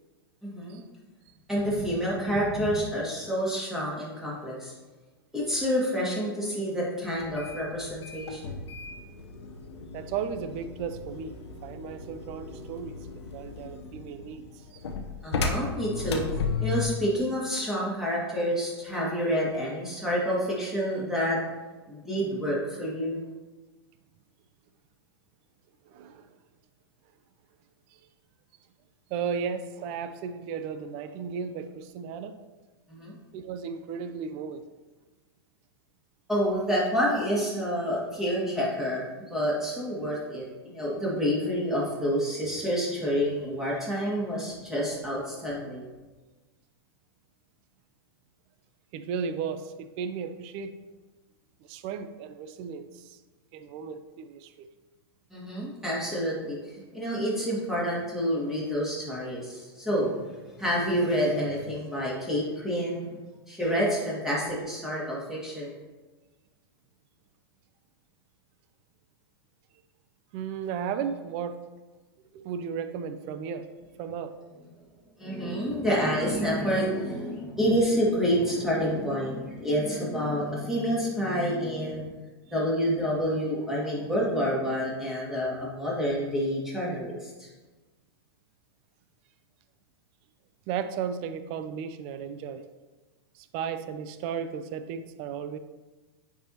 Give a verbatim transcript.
Mhm. And the female characters are so strong and complex. It's refreshing to see that kind of representation. That's always a big plus for me. I find myself drawn to stories with well developed female leads. Uh-huh, me too. You know, speaking of strong characters, have you read any historical fiction that did work for you? Uh, yes, I absolutely adore The Nightingale by Kristen Hanna. Mhm. It was incredibly moving. Oh, that one is a tearjerker, but so worth it. You know, the bravery of those sisters during wartime was just outstanding. It really was. It made me appreciate the strength and resilience in women in history. Mm-hmm, absolutely. You know, it's important to read those stories. So, have you read anything by Kate Quinn? She writes fantastic historical fiction. Hmm, I haven't. What would you recommend from here? From her? Mm-hmm. The Alice Network. It is a great starting point. It's about a female spy in W W, I mean World War One, and uh, a modern day journalist. That sounds like a combination I'd enjoy. Spies and historical settings are always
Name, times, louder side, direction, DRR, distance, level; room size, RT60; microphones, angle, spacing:
voice 1, 0.4-0.8 1.5-4.7 5.3-8.6 15.2-16.2 16.6-21.4 21.9-23.2 32.9-33.1 36.3-45.9 55.3-60.1 60.4-63.2 63.5-65.7 75.2-82.0 82.5-87.5, equal, 5° right, -6 dB, 2.2 m, -28 dB
sound 1, 7.1-17.0, left 5 dB, 85° left, 0.8 m, -35 dB
voice 2, 9.9-11.4 11.6-14.8 25.9-26.3 27.9-28.0 29.1-32.3 33.3-34.6 48.9-50.8 51.6-53.2 53.5-54.7 70.3-71.6 72.3-73.7 74.0-74.3 90.7-92.6 93.3-95.6, right 7 dB, 45° right, 10 dB, 0.5 m, -35 dB
9.0 x 4.7 x 2.9 m, 1.2 s
hypercardioid pair, 120°, 14 cm